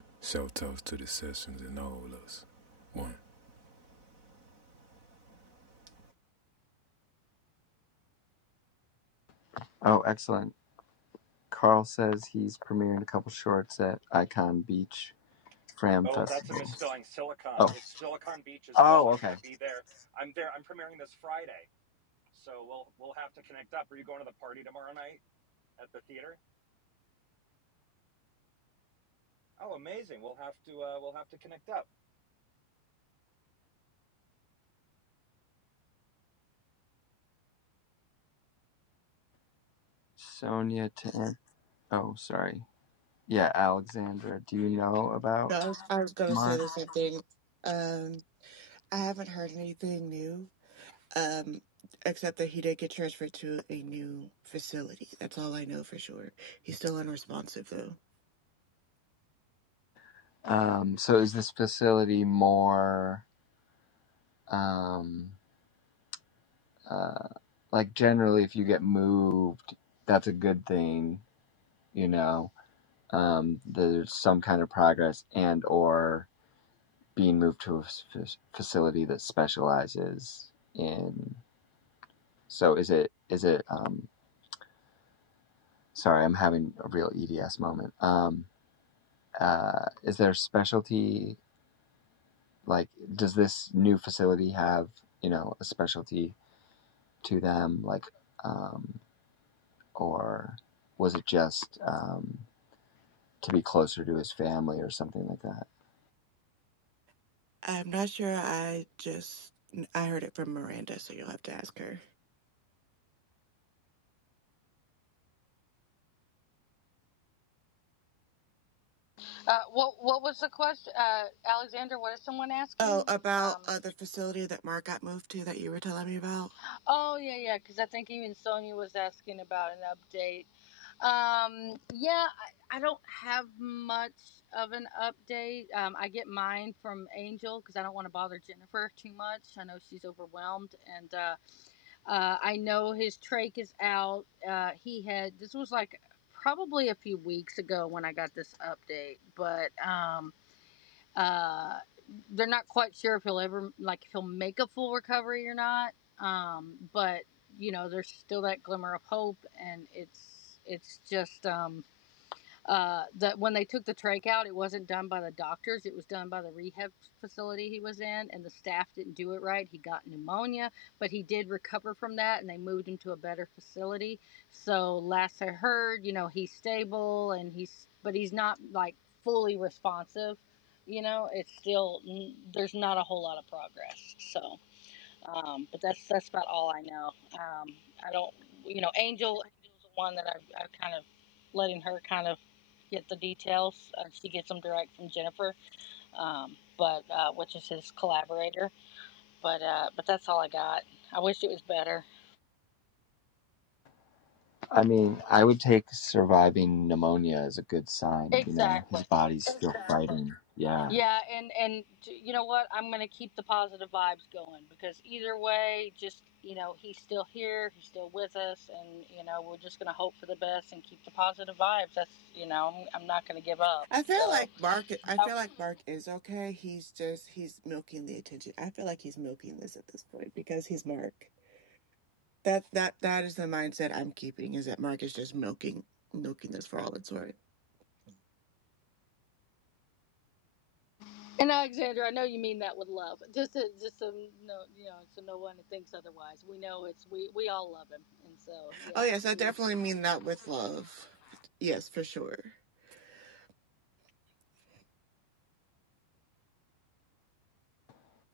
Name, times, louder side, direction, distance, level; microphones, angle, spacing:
voice 1, 0.2-2.4 2.9-3.2, right 2 dB, 20° right, 3.8 m, -39 dB
voice 2, 9.6-10.5 11.5-15.1 15.8-16.3 17.6-17.7 18.7-19.4 40.2-41.3 41.9-42.6 43.3-45.5 46.3-46.8 60.4-63.2 64.5-65.3 66.8-67.3 67.7-69.6 70.1-71.2 71.9-72.5 73.1-76.2 77.2-80.5 80.7-81.3 82.5-84.1 86.0-88.4 89.3-91.3 92.7-94.9 95.2-96.3 97.2-98.0 98.4-98.9 99.9-100.6 101.0-102.4 103.4-105.6 204.7-210.9, left 7 dB, 50° left, 2.7 m, -28 dB
voice 3, 16.0-17.6 18.0-19.1 19.4-19.8 20.1-21.7 22.3-25.2 25.8-26.4 29.6-31.8, right 7 dB, 75° right, 6.3 m, -41 dB
voice 4, 45.5-47.2 47.6-51.6 52.0-58.0 107.6-112.1 122.8-126.5 223.9-231.1 232.4-235.8 236.1-237.3 248.7-252.6 252.9-253.5, right 6 dB, 45° right, 5.0 m, -35 dB
voice 5, 119.2-123.0 123.4-123.6 126.6-145.9 146.3-150.3 151.2-155.9 156.2-157.2 157.5-161.8 162.3-166.9 167.4-178.9 179.3-180.4 180.9-189.5 190.0-191.0 191.5-192.4 192.9-202.3 208.3-209.1 210.9-223.9 224.2-224.4 225.2-225.3 241.0-249.0 249.4-249.5 251.3-251.4, left 18 dB, 70° left, 2.0 m, -34 dB
omnidirectional pair, 5.1 m